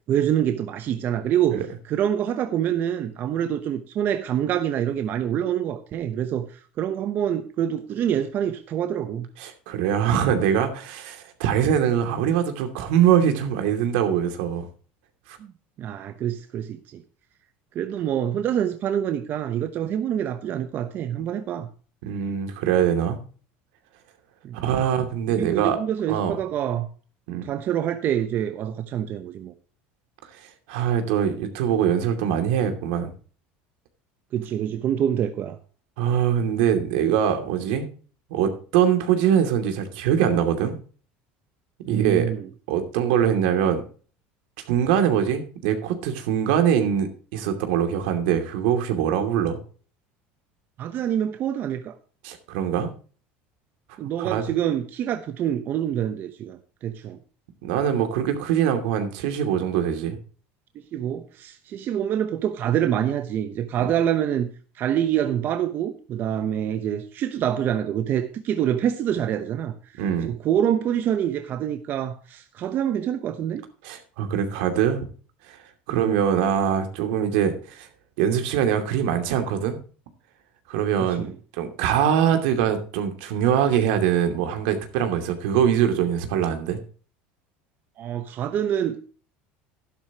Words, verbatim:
보여주는 게 또 맛이 있잖아. 그리고 그래. 그런 거 하다 보면은 아무래도 좀 손의 감각이나 이런 게 많이 올라오는 것 같아. 그래서 그런 거 한번 그래도 꾸준히 연습하는 게 좋다고 하더라고. 그래야 내가 다리새는 아무리 봐도 좀 겉멋이 좀 많이 든다고 해서. 아, 그럴 수, 그럴 수 있지. 그래도 뭐 혼자서 연습하는 거니까 이것저것 해보는 게 나쁘지 않을 것 같아. 한번 해봐. 음, 그래야 되나? 음. 아, 근데 그리고 이제 내가, 혼자서 어, 연습하다가 음, 단체로 할 때 이제 와서 같이 하면 되는 거지 뭐. 아, 또 유튜브 보고 연습을 또 많이 해야겠구만. 그치, 그치. 그럼 도움 될 거야. 아, 근데 내가 뭐지? 어떤 포지션에서인지 잘 기억이 안 나거든? 이게 음, 어떤 걸로 했냐면, 중간에 뭐지? 내 코트 중간에 있, 있었던 걸로 기억하는데, 그거 혹시 뭐라고 불러? 가드 아니면 포워드 아닐까? 그런가? 너가 가, 지금 키가 보통 어느 정도 되는데, 지금 대충. 나는 뭐 그렇게 크진 않고 한 칠십오 정도 되지. 칠십오? 칠십오면은 보통 가드를 많이 하지. 이제 가드 하려면은 달리기가 좀 빠르고, 그 다음에 이제 슛도 나쁘지 않아도, 그 대- 특히 또 우리가 패스도 잘해야 되잖아. 그래서 음. 그런 포지션이 이제 가드니까, 가드 하면 괜찮을 것 같은데? 아, 그래, 가드? 그러면, 아, 조금 이제 연습 시간 내가 그리 많지 않거든? 그러면 그치. 좀 가드가 좀 중요하게 해야 되는 뭐 한 가지 특별한 거 있어? 그거 위주로 좀 연습하려 하는데? 어, 가드는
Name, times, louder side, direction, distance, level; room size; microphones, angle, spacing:
voice 1, 0.1-1.6 1.9-9.3 15.4-15.5 15.8-17.0 17.7-21.7 24.4-24.6 25.3-26.9 27.3-29.5 34.3-35.6 41.9-42.5 50.8-51.9 54.0-57.2 60.7-64.5 64.7-73.6 75.9-76.2 81.0-81.3 88.0-89.0, right 10 dB, 40° right, 0.9 m, -26 dB
voice 2, 9.4-14.7 15.3-15.4 22.0-23.2 24.5-25.8 26.1-26.4 27.3-27.4 30.4-33.1 36.0-37.9 38.3-40.8 41.8-42.3 42.7-43.8 44.7-49.6 52.2-52.9 54.2-54.5 57.6-60.2 70.0-70.3 73.8-75.0 75.5-75.6 75.9-77.9 78.2-79.8 80.7-81.3 81.6-86.8, right 9 dB, 80° right, 2.6 m, -23 dB
12.0 x 11.5 x 3.0 m
cardioid pair, 140°, 5 cm